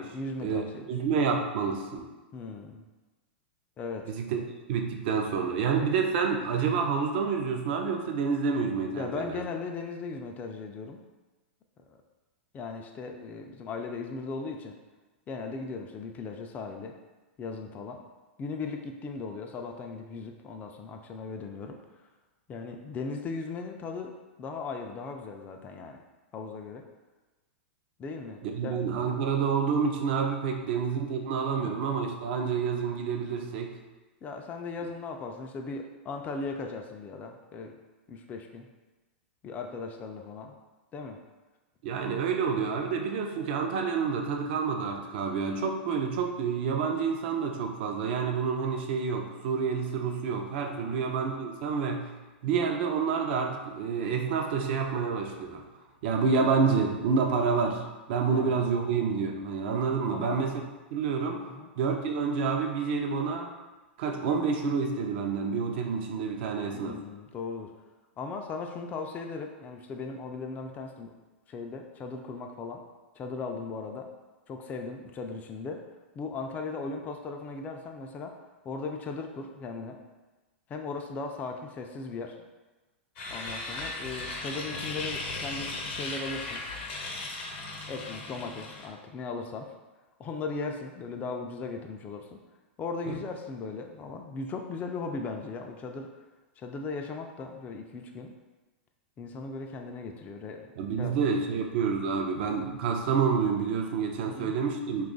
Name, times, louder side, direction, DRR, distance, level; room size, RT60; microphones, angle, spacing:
voice 1, 0.1-0.9 2.3-2.8 3.8-4.1 9.0-11.0 11.8-12.0 12.5-14.8 15.3-16.9 17.4-18.0 18.4-21.8 22.5-24.1 24.4-26.0 26.3-26.8 28.0-28.8 30.5-30.7 31.6-31.8 34.2-37.8 38.1-38.7 39.4-40.6 40.9-41.2 50.8-51.1 58.3-58.7 60.1-60.4 61.5-61.7 66.7-67.7 68.2-71.1 71.5-72.8 73.2-74.1 74.5-75.8 76.1-78.4 78.6-80.0 80.7-82.4 83.3-86.6 87.9-89.7 90.2-92.4 92.8-96.1 96.6-98.3 99.2-100.7 101.0-101.6 104.3-104.5, left 4 dB, 25° left, 3 dB, 0.3 m, -38 dB
voice 2, 0.9-2.1 4.1-4.4 4.7-9.4 28.4-33.8 41.8-52.1 52.4-55.6 56.0-60.6 60.9-61.4 61.8-63.5 64.0-67.0 93.1-93.2 100.8-105.1, right 5 dB, 60° right, 4 dB, 0.5 m, -28 dB
sound 1, 83.2-88.9, left 3 dB, 65° left, 0.8 m, -37 dB
2.9 x 2.3 x 3.9 m, 1.2 s
hypercardioid pair, 110°, 6 cm